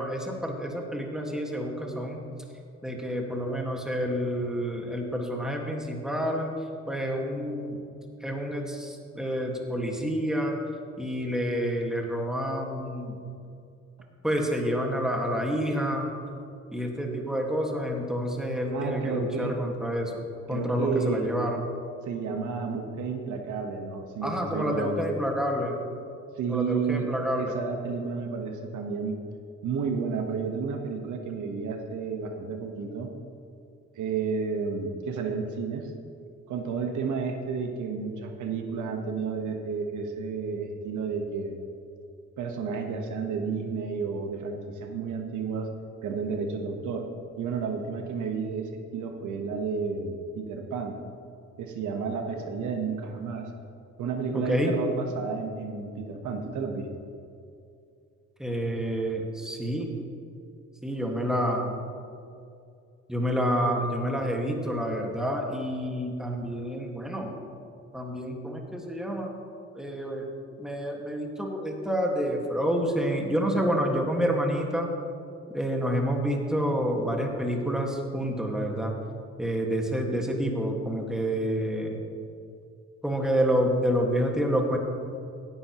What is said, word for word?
Esas, part- esas películas sí de Sebuca son de que por lo menos el, el personaje principal pues un, es un ex, ex policía y le, le roban, pues se llevan a la, a la hija y este tipo de cosas, entonces él Ah, tiene que creo luchar que, contra eso, creo contra los que se la llevaron. que se llama Búsqueda Implacable, ¿no? Si mal no Ajá, como las de Búsqueda recuerdo. Implacable, como las de Búsqueda Sí, Implacable. esa película me parece también muy buena, pero yo tengo una película que me vi hace bastante poquito, eh, que salió en cines, con todo el tema este de que muchas películas han tenido e- e- ese estilo de que personajes, ya sean de Disney o de franquicias muy antiguas, pierden derechos de autor. Y bueno, la última que me vi de ese estilo fue la de Peter Pan, que se llama La pesadilla de Nunca Jamás. Es una película Ok. de terror basada en, en Peter Pan. ¿Tú te la has visto? Eh, sí, sí, yo me la, yo me la, yo me las he visto, la verdad, y también, bueno, también, ¿cómo es que se llama? Eh, me, me he visto esta de Frozen, yo no sé, bueno, yo con mi hermanita eh, nos hemos visto varias películas juntos, la verdad, eh, de ese, de ese tipo, como que, como que de los, de los viejos tíos, los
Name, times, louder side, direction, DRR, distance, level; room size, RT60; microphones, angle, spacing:
voice 1, 0.0-2.2 2.8-6.5 6.9-7.8 8.2-10.6 11.0-13.2 14.2-16.1 16.7-20.2 20.5-21.6 24.2-25.8 26.5-27.5 54.3-54.8 58.4-59.9 60.8-61.7 63.1-67.3 67.9-69.3 69.8-70.3 70.6-74.9 75.5-78.9 79.4-82.0 83.0-84.8, equal, ahead, 0 dB, 1.8 m, -28 dB
voice 2, 18.7-19.6 20.5-21.3 22.0-25.0 26.4-29.2 29.6-33.1 33.9-35.9 36.5-41.6 42.4-45.7 46.0-47.1 47.4-51.0 51.6-53.5 54.0-56.9, right 5 dB, 75° right, 4 dB, 1.2 m, -31 dB
16.5 x 10.0 x 3.0 m, 2.5 s
cardioid pair, 90°, 30 cm